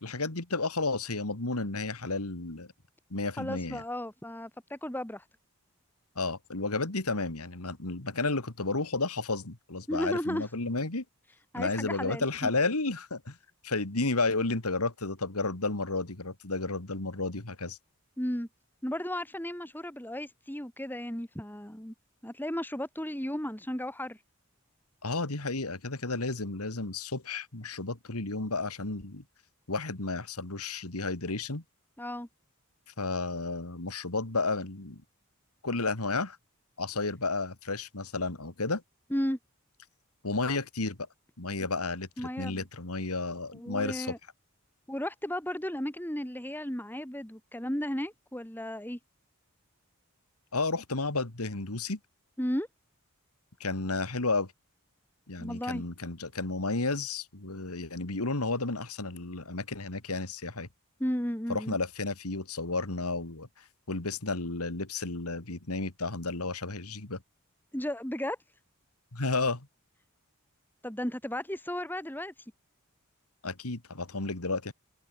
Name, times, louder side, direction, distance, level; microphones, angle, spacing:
voice 1, 0.0-2.7 3.1-3.8 6.2-11.0 11.5-13.4 13.6-17.8 25.0-29.2 29.7-31.6 33.0-35.0 35.6-36.4 36.8-38.8 40.2-41.0 41.4-44.2 50.5-52.0 53.6-54.5 55.3-60.7 61.5-63.5 63.9-67.2 69.1-69.7 73.4-74.7, left 3 dB, 85° left, 2.4 m, -32 dB
voice 2, 3.4-5.2 9.9-10.4 11.5-12.5 18.2-18.5 18.8-21.9 22.2-24.2 32.0-32.3 39.1-39.4 42.2-42.6 43.5-44.2 44.9-49.0 52.4-52.7 55.4-55.8 61.0-61.8 67.7-68.4 70.8-72.3, equal, 10° left, 3.0 m, -34 dB
head